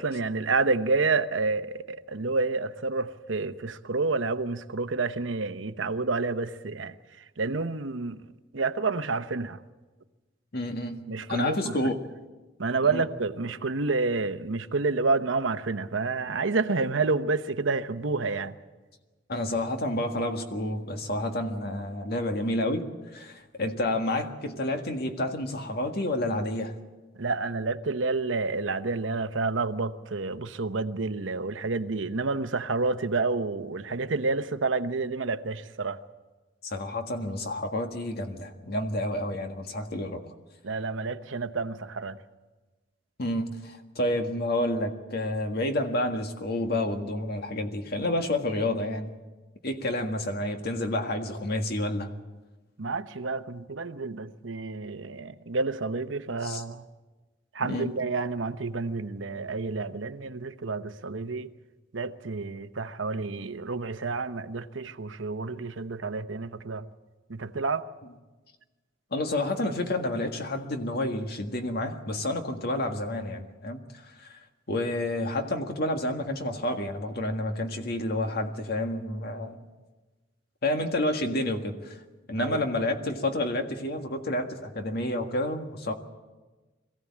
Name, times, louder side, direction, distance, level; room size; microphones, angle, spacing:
voice 1, 0.0-6.9 7.4-8.2 8.5-9.6 11.1-11.8 12.6-18.5 27.2-36.0 40.6-42.2 52.8-56.9 57.5-61.5 61.9-66.8 67.3-67.9 82.4-82.6, right 3 dB, 80° right, 0.9 m, -29 dB
voice 2, 10.5-11.0 11.3-12.0 12.9-13.1 19.3-26.8 36.6-40.3 43.2-49.1 49.6-52.1 56.4-56.6 57.6-57.9 69.1-73.8 74.2-74.4 74.7-79.6 80.6-82.0 82.3-85.9, left 1 dB, 55° left, 1.8 m, -29 dB
22.5 x 15.5 x 8.6 m
head